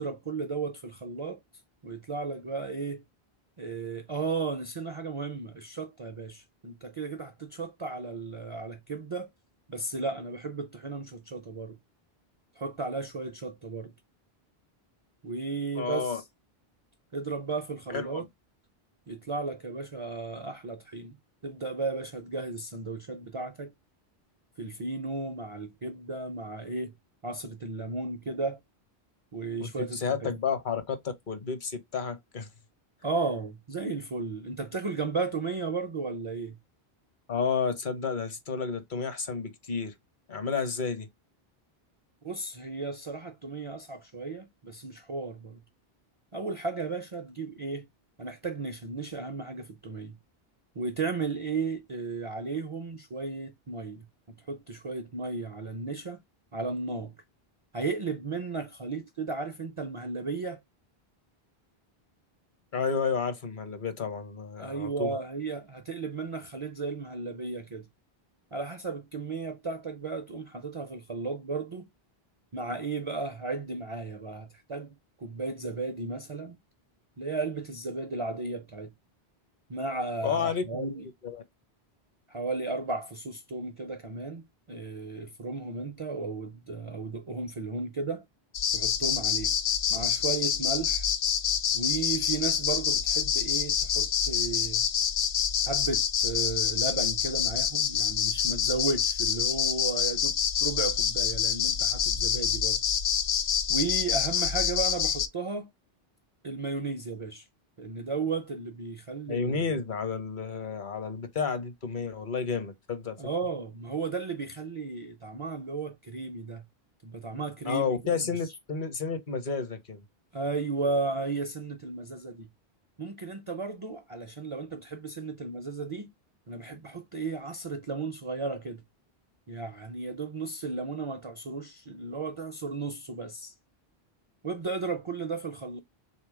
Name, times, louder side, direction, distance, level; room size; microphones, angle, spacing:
voice 1, 0.0-1.4 1.8-3.0 3.6-9.3 9.7-11.8 12.6-13.9 15.2-16.2 17.1-18.3 19.1-21.2 21.4-23.7 24.6-26.9 27.2-28.6 29.3-30.4 33.0-36.6 42.2-45.6 46.3-47.9 48.2-50.2 50.8-56.2 56.5-57.1 57.7-60.6 64.6-67.9 68.5-71.9 72.5-76.6 77.2-78.9 79.7-81.1 82.3-88.2 88.7-89.5 89.9-91.1 91.7-94.9 95.7-102.8 103.7-105.7 106.4-107.5 107.8-109.8 113.2-116.7 117.0-118.3 120.3-122.5 123.0-126.1 126.5-128.8 129.5-133.5 134.4-135.8, right 4 dB, 40° right, 0.5 m, -34 dB
voice 2, 15.7-16.2 17.9-18.3 29.6-31.0 31.3-32.5 37.3-39.9 40.3-41.1 62.7-65.1 80.2-80.9 81.2-81.4 109.3-113.2 117.6-120.0, left 5 dB, 55° left, 1.1 m, -31 dB
sound 1, 88.5-105.3, left 8 dB, 75° left, 0.8 m, -27 dB
3.6 x 2.8 x 4.7 m
omnidirectional pair, 1.0 m